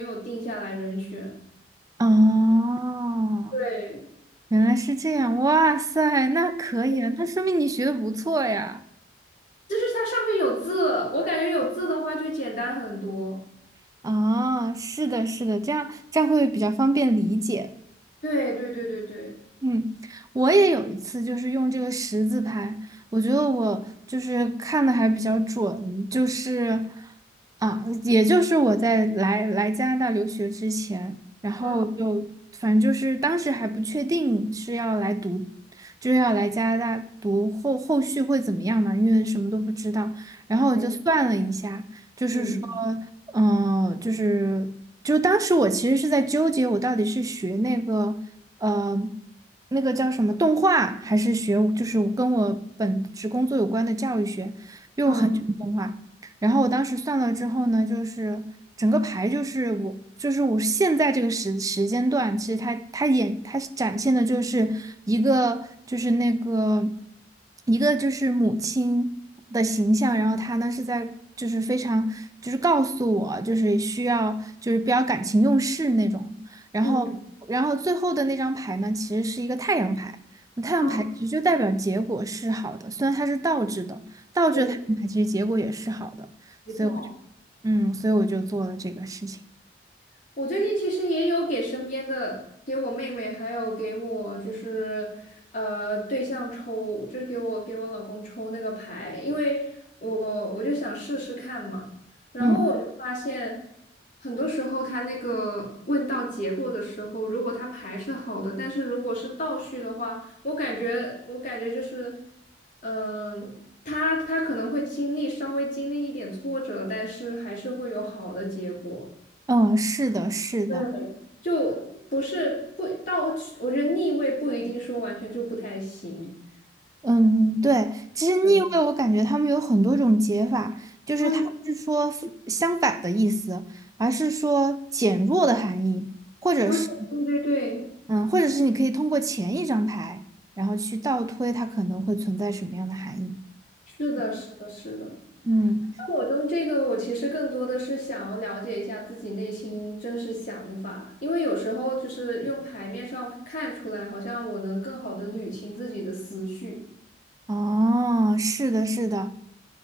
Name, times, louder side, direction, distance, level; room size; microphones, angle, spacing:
voice 1, 0.0-1.3 3.5-4.1 6.9-7.0 9.7-13.4 18.2-19.3 31.6-31.8 40.7-40.8 42.3-42.5 55.1-55.3 76.8-77.1 80.8-81.0 84.5-84.7 86.7-87.1 90.4-92.4 92.7-101.8 102.3-103.6 104.2-112.2 112.8-113.5 113.8-119.1 120.7-121.1 121.4-126.3 128.4-128.5 131.2-131.4 136.7-136.8 137.1-137.8 144.0-145.2 146.0-156.8, equal, 45° left, 2.6 m, -29 dB
voice 2, 2.0-3.5 4.5-8.8 14.0-17.7 19.6-22.8 23.1-26.9 27.6-31.2 31.4-32.3 32.6-35.5 35.8-41.9 42.2-43.0 43.3-44.7 45.0-48.2 48.6-49.1 49.7-55.3 55.6-56.0 56.4-58.5 58.8-66.9 67.7-69.1 69.5-76.4 76.7-77.1 77.5-80.2 80.6-84.0 84.4-86.3 86.8-86.9 87.6-89.4 102.4-102.6 119.5-120.9 127.0-131.4 131.9-133.7 134.0-136.1 136.4-136.8 138.1-140.2 140.6-143.4 145.4-145.9 157.5-159.3, right 2 dB, 20° right, 0.4 m, -24 dB
10.0 x 4.3 x 4.0 m
head